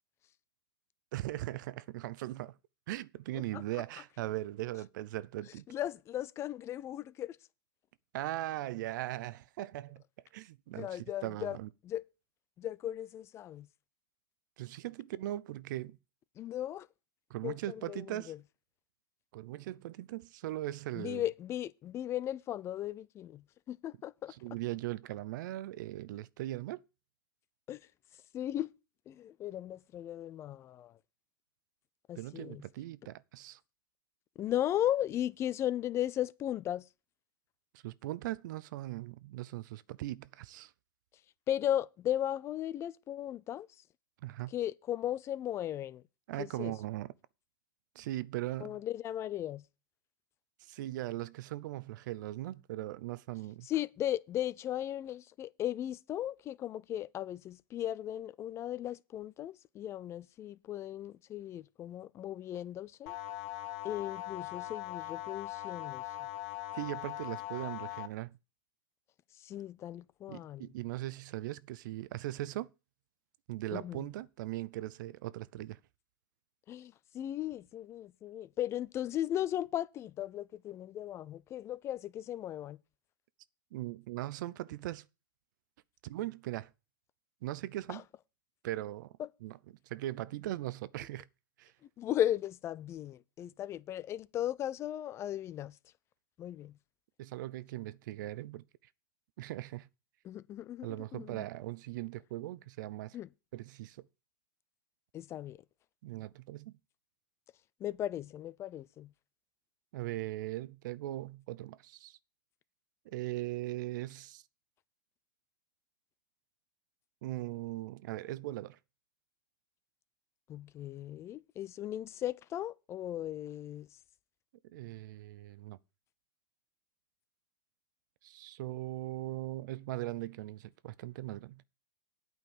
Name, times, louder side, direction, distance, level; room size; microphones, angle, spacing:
voice 1, 1.1-2.6 2.9-5.7 8.1-10.0 10.3-11.7 14.6-16.0 17.3-18.3 19.3-21.2 24.4-26.8 32.2-33.6 37.7-40.7 44.2-44.5 46.3-47.1 47.9-48.8 50.6-53.7 66.7-68.3 70.3-72.7 73.5-75.8 83.7-85.1 86.0-86.7 87.4-88.0 88.6-89.6 89.9-91.3 91.6-91.7 97.2-98.7 99.4-99.9 100.8-103.2 103.5-104.0 106.0-106.8 109.9-112.2 113.0-114.4 117.2-118.8 124.6-125.8 128.2-131.6, right 15 dB, 60° right, 0.6 m, -39 dB
voice 2, 5.7-7.4 10.7-11.6 11.8-12.0 12.6-13.7 16.4-16.9 17.4-18.4 20.9-24.3 27.7-27.9 28.3-28.7 29.1-31.0 32.1-32.6 34.4-36.8 41.5-43.7 44.5-46.0 46.4-46.7 48.6-49.6 53.6-63.2 63.8-66.0 69.4-70.7 73.7-74.1 76.7-82.8 87.9-88.0 89.2-89.3 92.0-95.8 96.4-96.8 100.2-101.4 103.1-103.3 105.1-105.6 107.8-109.1 120.5-123.9, left 12 dB, 25° left, 0.4 m, -36 dB
sound 1, 63.1-68.1, left 18 dB, 50° left, 1.0 m, -40 dB
9.1 x 5.3 x 8.0 m
hypercardioid pair, 140°, 11 cm